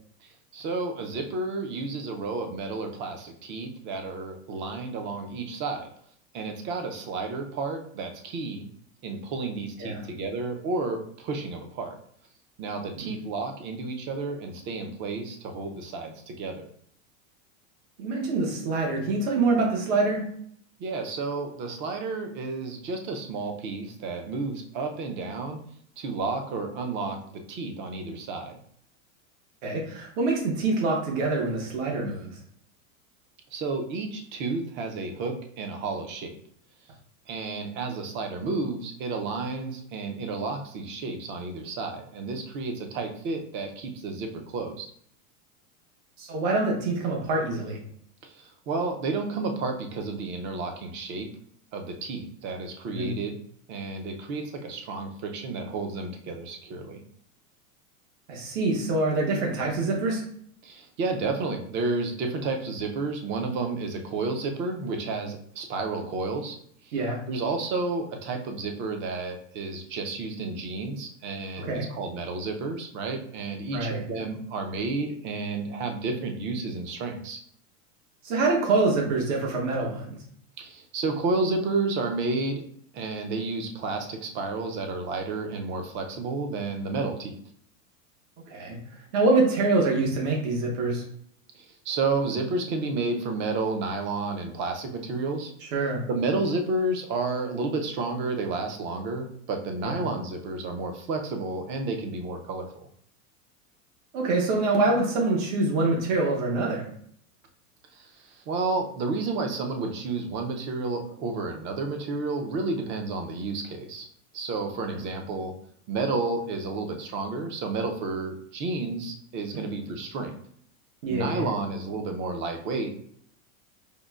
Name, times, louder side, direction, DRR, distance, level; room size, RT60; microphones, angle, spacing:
voice 1, 0.5-5.9 6.3-8.7 9.0-12.0 12.6-16.7 20.8-25.6 26.0-28.6 33.5-36.3 37.3-44.9 48.2-51.3 51.7-53.4 53.7-57.0 60.6-66.6 66.8-66.9 67.3-77.4 80.6-82.6 82.9-87.3 91.5-95.5 96.1-102.9 107.9-114.1 114.3-115.5 115.9-120.3 121.1-122.9, right 3 dB, 25° right, 4 dB, 0.4 m, -31 dB
voice 2, 18.0-20.2 29.6-32.4 46.2-47.8 52.9-53.1 58.3-60.2 66.9-67.2 71.6-71.9 73.7-74.0 78.2-80.2 88.5-88.8 89.1-91.0 95.7-96.0 99.8-100.1 104.1-106.9 121.0-121.5, right 3 dB, 60° right, -1 dB, 1.1 m, -25 dB
5.1 x 2.1 x 2.3 m, 0.64 s
supercardioid pair, 130°, 43 cm